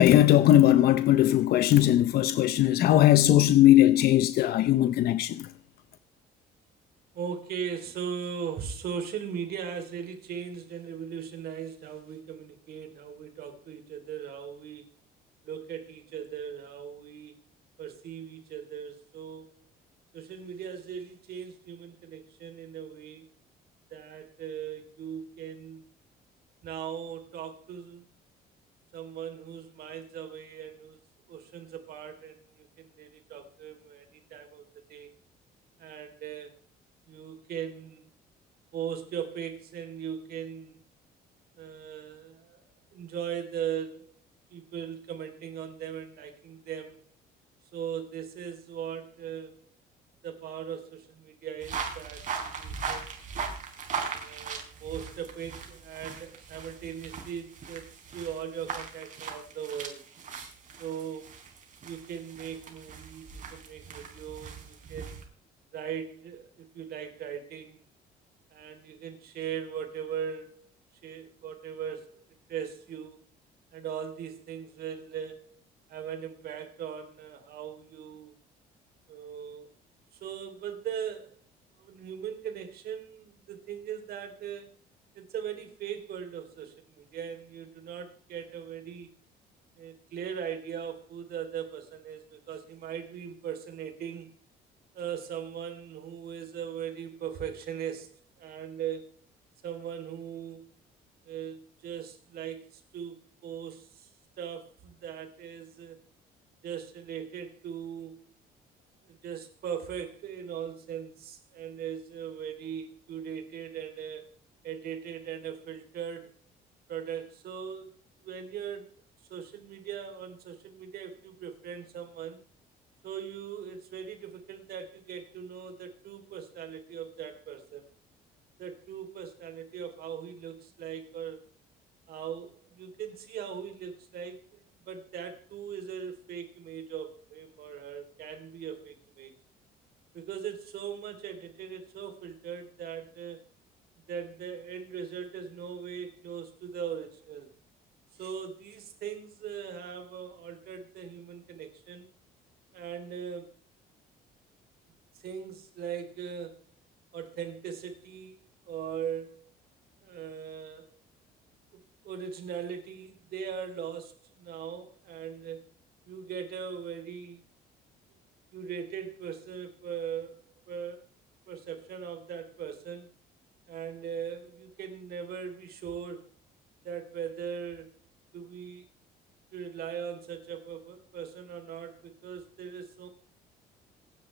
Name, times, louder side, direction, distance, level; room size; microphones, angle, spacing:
voice 1, 0.0-5.5, left 13 dB, 65° left, 0.7 m, -20 dB
voice 2, 7.1-14.9 15.4-17.4 17.8-19.6 20.1-23.3 23.9-25.8 26.6-28.0 28.9-31.0 31.3-34.6 34.9-35.1 35.8-36.5 37.1-38.1 38.7-40.8 41.6-42.6 42.9-44.1 44.5-47.0 47.7-49.6 50.2-53.1 54.1-60.1 60.8-61.3 61.8-65.2 65.7-67.8 68.5-70.7 71.0-72.2 72.5-73.2 73.7-75.6 75.9-78.3 79.1-79.7 80.1-81.4 81.8-84.7 85.2-89.1 89.8-94.3 94.9-99.1 99.6-100.7 101.3-104.1 104.4-106.0 106.6-108.3 109.0-114.4 114.6-116.3 116.9-118.0 118.2-118.9 119.3-122.4 123.0-127.9 128.6-131.4 132.1-134.6 134.9-139.3 140.1-143.4 144.1-147.5 148.1-152.1 152.7-153.5 155.1-156.6 157.1-158.3 158.7-159.5 160.0-161.0 161.7-165.7 166.1-167.4 168.5-170.4 170.7-171.0 171.5-173.1 173.7-176.3 176.8-177.9 178.3-178.8 179.5-183.1, right 8 dB, 65° right, 3.5 m, -39 dB
sound 1, 51.6-65.2, right 6 dB, 50° right, 4.3 m, -39 dB
27.0 x 10.5 x 3.3 m
cardioid pair, 110°, 17 cm